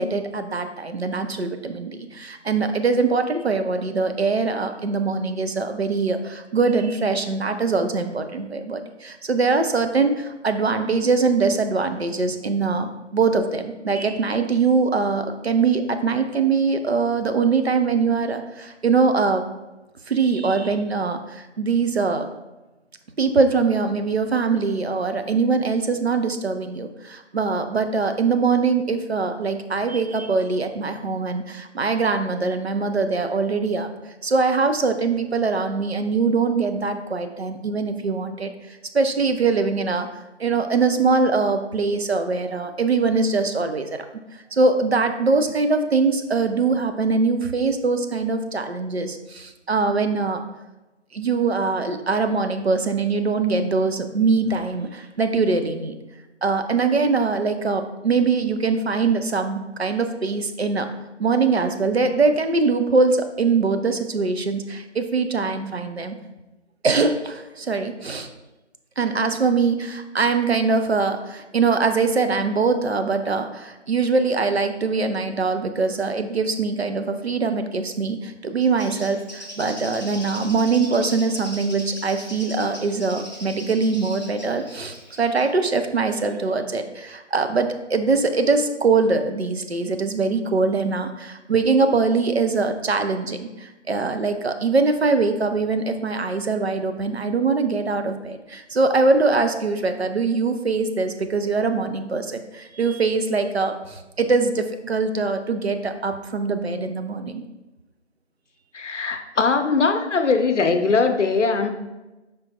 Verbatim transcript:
get it at that time, the natural vitamin D. And uh, it is important for your body. The air uh, in the morning is uh, very uh, good and fresh, and that is also important for your body. So there are certain advantages and disadvantages in uh, both of them. Like at night, you uh, can be at night can be uh, the only time when you are, uh, you know, uh, free, or when uh, these. Uh, people from your maybe your family or anyone else is not disturbing you. But, but uh, in the morning, if uh, like I wake up early at my home, and my grandmother and my mother, they are already up, so I have certain people around me, and you don't get that quiet time even if you want it, especially if you're living in a, you know, in a small uh, place uh, where uh, everyone is just always around. So that those kind of things uh, do happen, and you face those kind of challenges uh, when uh, you uh, are a morning person and you don't get those me time that you really need. Uh, and again, uh, like uh, maybe you can find some kind of peace in uh, morning as well. There, there can be loopholes in both the situations if we try and find them. Sorry. And as for me, I'm kind of, uh, you know, as I said, I'm both, uh, but uh, usually I like to be a night owl because uh, it gives me kind of a freedom, it gives me to be myself. But uh, then uh, morning person is something which I feel uh, is uh, medically more better. So I try to shift myself towards it. Uh, but it, this it is cold these days. It is very cold, and uh, waking up early is uh, challenging. Uh, like uh, even if I wake up, even if my eyes are wide open, I don't want to get out of bed. So I want to ask you, Shweta, do you face this because you are a morning person? Do you face like uh, it is difficult uh, to get up from the bed in the morning? Um, not on a very regular day. I'm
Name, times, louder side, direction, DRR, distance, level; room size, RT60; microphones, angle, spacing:
voice 1, 0.0-19.4 20.1-22.3 23.2-40.1 40.4-44.0 44.5-50.4 51.1-56.0 56.4-60.9 61.2-66.2 66.8-68.3 69.0-107.4, right 4 dB, 60° right, 8 dB, 0.5 m, -22 dB
Bird, 78.6-85.5, equal, 35° left, 0.5 m, -39 dB
voice 2, 108.7-111.7, left 4 dB, 75° left, 7 dB, 0.6 m, -20 dB
5.1 x 3.4 x 2.8 m, 1.1 s
figure-of-eight pair, 170°, 36 cm